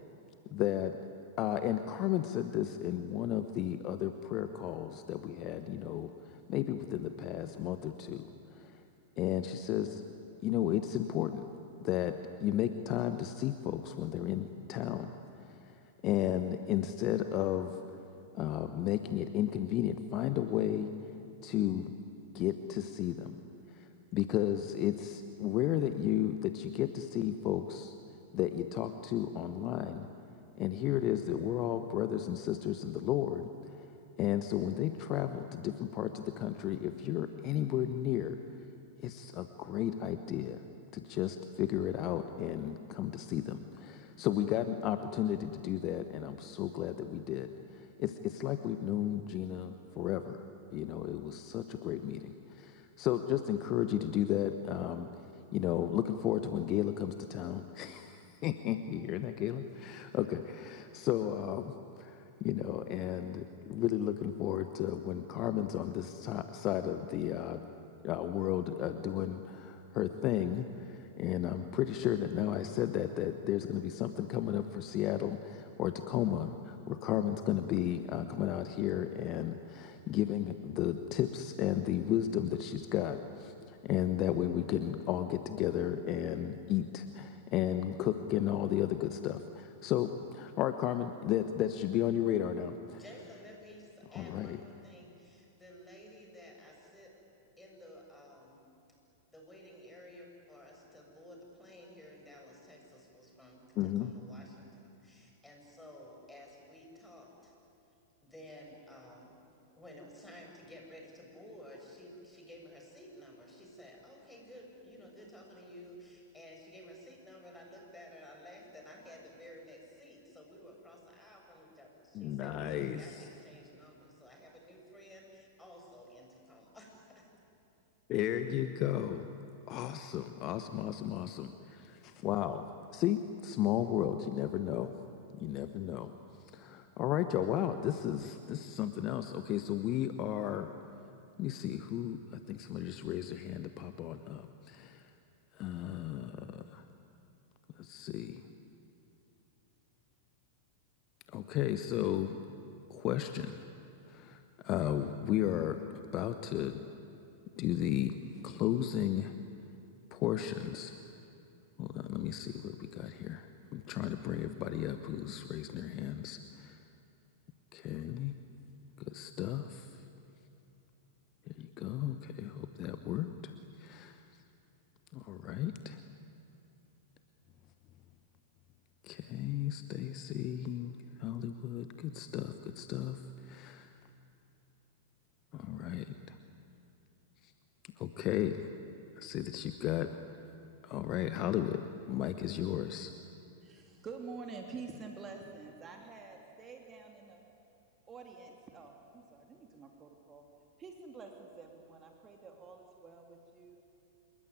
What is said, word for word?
that, uh, and Carmen said this in one of the other prayer calls that we had, you know, maybe within the past month or two. And she says, you know, it's important that you make time to see folks when they're in town. And instead of uh, making it inconvenient, find a way to get to see them. Because it's rare that you that you get to see folks that you talk to online. And here it is that we're all brothers and sisters in the Lord. And so when they travel to different parts of the country, if you're anywhere near, it's a great idea to just figure it out and come to see them. So we got an opportunity to do that, and I'm so glad that we did. It's, it's like we've known Gina forever. You know, it was such a great meeting. So just encourage you to do that. Um, you know, looking forward to when Gayla comes to town. You hearing that, Gayla? Okay. So, um, you know, and really looking forward to when Carmen's on this side of the uh, uh, world uh, doing her thing. And I'm pretty sure that now I said that, that there's going to be something coming up for Seattle or Tacoma where Carmen's going to be uh, coming out here and giving the tips and the wisdom that she's got. And that way we can all get together and eat and cook and all the other good stuff. So, all right, Carmen, that, that should be on your radar now. Jason, let me just add all right. one thing. The lady that I sit in the um, the waiting area for us to board the plane here in Dallas, Texas, was from Tacoma, mm-hmm. Washington. And so as we talked, then um, when it was time to get ready to board, she, she gave me her seat number. She said, okay, good, you know, good talking to you. And she gave me her seat number, and I looked at her and I laughed, and I had the very next seat. So we were across the aisle from each other. She nice. Said, change numbers. So I have a new friend also in Tacoma. There you go. Awesome, awesome, awesome, awesome. Wow. See, small world. You never know. You never know. All right, y'all. Wow, this is this is something else. Okay, so we are. Let me see who. I think somebody just raised their hand to pop on up. Uh, let's see. Okay, so question. Uh, we are about to do the closing portions. Hold on, let me see what we got here. I'm trying to bring everybody up who's raising their hands. Okay, good stuff. There you go. Okay, hope that worked. All right. Okay, Stacy, Hollywood, good stuff, good stuff. All right. Okay, I see that you've got, all right, Hollywood, mic is yours. Good morning, peace and blessings. I had stayed down in the audience. Oh, I'm sorry, I didn't do my protocol. Peace and blessings, everyone. I pray that all is well with you.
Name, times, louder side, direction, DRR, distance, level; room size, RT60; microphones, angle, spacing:
voice 1, 0.5-1.1 1.4-8.8 9.2-10.0 10.4-11.4 11.8-15.1 15.4-17.8 18.3-20.9 21.4-21.9 22.3-23.4 23.7-27.9 28.3-30.1 30.6-33.9 34.2-38.4 39.0-40.6 40.9-50.4 50.7-55.1 55.5-67.6 68.0-93.0 94.1-94.6 103.8-104.1 122.1-123.2 128.1-129.3 129.7-134.9 135.3-136.1 136.5-140.7 141.4-145.0 145.5-146.8 147.8-148.4 151.3-152.4 152.9-153.6 154.1-156.8 157.6-158.2 158.4-159.3 160.1-160.9 161.8-166.8 167.7-168.4 169.0-170.0 171.5-173.5 173.8-174.2 175.1-176.0 179.0-183.9 185.5-186.4 188.0-188.7 189.2-190.1 190.8-191.8 192.1-193.1, left 11 dB, 35° left, 9 dB, 1.1 m, -34 dB
voice 2, 92.9-97.1 97.6-98.6 99.3-103.7 104.0-107.5 108.2-109.4 109.8-127.3, left 1 dB, 5° left, 0 dB, 7.3 m, -53 dB
voice 3, 193.6-197.4 198.1-200.4 200.8-203.8, right 4 dB, 20° right, 2 dB, 2.9 m, -48 dB
27.0 x 22.5 x 9.7 m, 2.8 s
figure-of-eight pair, 95°, 0 cm